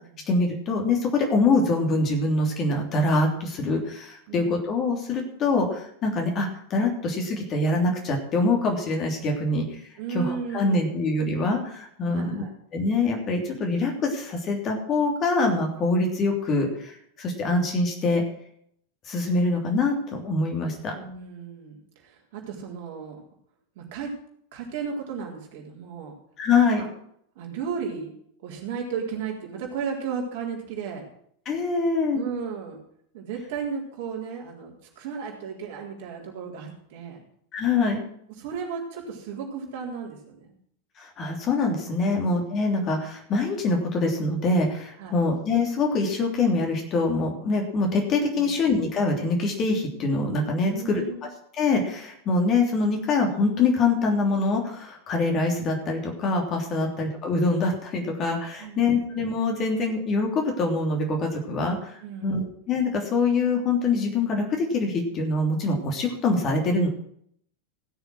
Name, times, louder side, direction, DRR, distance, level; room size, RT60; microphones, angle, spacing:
voice 1, 0.3-9.6 10.1-12.4 12.7-16.9 17.2-18.2 19.1-20.9 26.4-26.8 31.4-32.2 37.5-38.0 41.0-51.0 51.6-66.9, left 3 dB, 30° left, 2 dB, 3.2 m, -24 dB
voice 2, 10.0-10.9 12.1-12.5 21.0-23.2 23.8-24.1 24.5-26.1 26.7-26.9 27.4-28.1 28.4-31.0 32.1-32.8 33.1-37.2 38.4-40.5 42.1-42.2 45.0-45.2 48.4-48.5 50.6-51.3 58.6-58.9 62.0-62.5, right 6 dB, 50° right, -1 dB, 3.9 m, -34 dB
16.5 x 7.1 x 6.3 m, 0.67 s
figure-of-eight pair, 90°, 0 cm